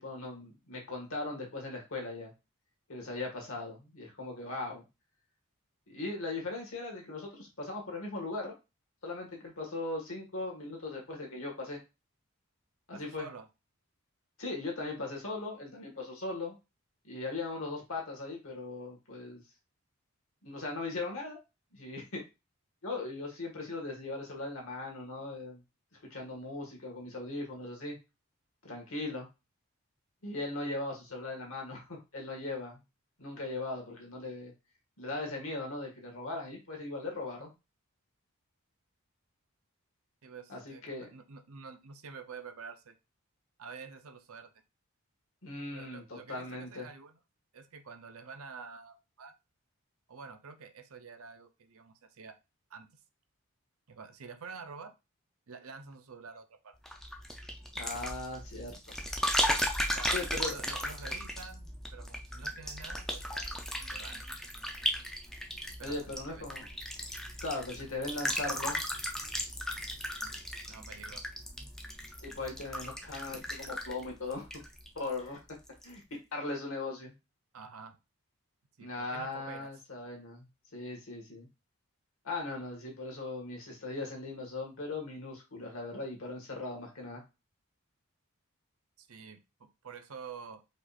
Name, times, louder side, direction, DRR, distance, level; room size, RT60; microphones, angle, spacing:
voice 1, 0.0-2.3 2.9-4.8 5.9-8.5 9.0-11.8 12.9-13.3 14.4-16.6 17.0-19.4 20.4-21.4 21.7-22.2 22.8-25.6 26.1-28.0 28.6-29.3 30.2-32.8 33.2-34.5 35.0-37.5 40.5-41.1 45.4-46.9 57.7-58.8 60.1-60.6 65.8-66.7 67.4-68.8 72.2-74.6 74.9-75.4 75.8-77.1 78.8-80.5 80.7-81.5 82.2-87.2, left 2 dB, 70° left, 0 dB, 1.8 m, -39 dB
voice 2, 12.9-13.5 40.2-43.0 43.6-44.5 45.7-47.2 47.5-49.3 50.1-52.4 52.7-53.0 53.9-54.9 55.5-56.8 59.9-60.2 60.5-63.5 63.9-64.2 65.8-66.0 66.3-66.6 70.2-70.3 70.7-71.3 77.5-78.0 78.8-79.7 89.0-89.4 89.8-90.6, right 5 dB, 75° right, 8 dB, 0.6 m, -48 dB
sound 1, 56.9-75.2 75.5-75.9, equal, ahead, 0.4 m, -36 dB
5.1 x 2.5 x 4.2 m, 0.27 s
head